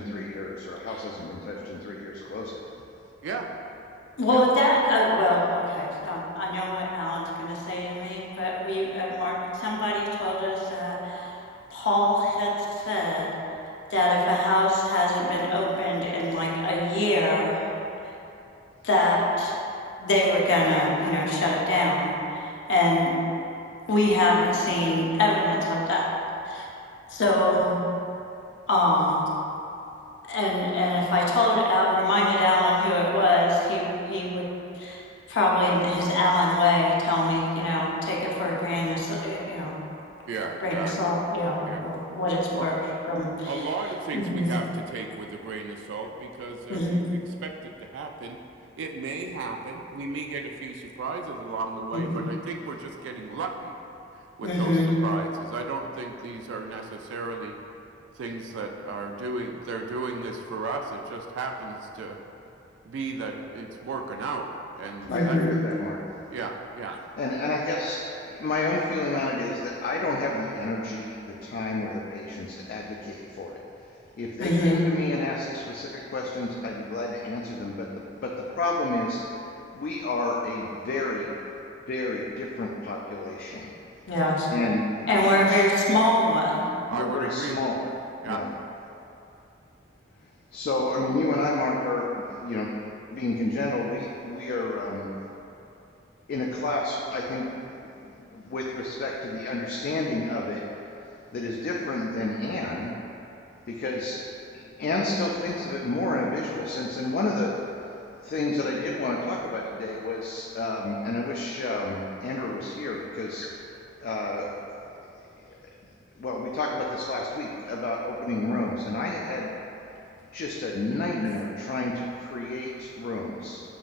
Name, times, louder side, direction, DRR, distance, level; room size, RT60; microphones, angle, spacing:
voice 1, 0.0-2.6 65.1-66.0 67.2-68.0 68.3-73.6 74.2-77.9 78.2-79.2 79.7-81.3 81.9-83.7 84.5-85.6 86.9-87.8 88.2-88.5 90.5-92.7 93.1-95.1 96.3-97.5 97.8-100.6 101.0-103.0 103.7-104.2 104.5-107.5 107.8-107.9 108.2-113.5 114.0-114.5 115.5-115.6 116.2-119.5 120.3-123.6, left 2 dB, 55° left, -2 dB, 0.3 m, -30 dB
voice 2, 4.2-11.3 11.7-13.3 13.9-17.7 18.8-19.5 20.0-23.1 23.9-26.0 26.5-26.7 27.1-27.8 28.7-29.3 30.3-34.5 34.8-39.7 40.6-42.8 43.1-43.5 44.1-44.5 46.7-47.0 51.9-52.3 54.4-54.9 65.1-65.6 74.4-74.8 84.1-84.5 85.1-86.7, left 1 dB, 85° left, -3 dB, 0.6 m, -24 dB
voice 3, 40.3-41.1 41.7-41.8 42.5-42.7 43.5-48.4 48.8-53.7 54.4-57.6 58.1-62.2 62.9-65.4 66.0-67.0 69.1-69.2 86.9-87.6 88.2-88.4, right 3 dB, 90° right, 3 dB, 0.3 m, -34 dB
7.1 x 2.5 x 2.5 m, 2.7 s
head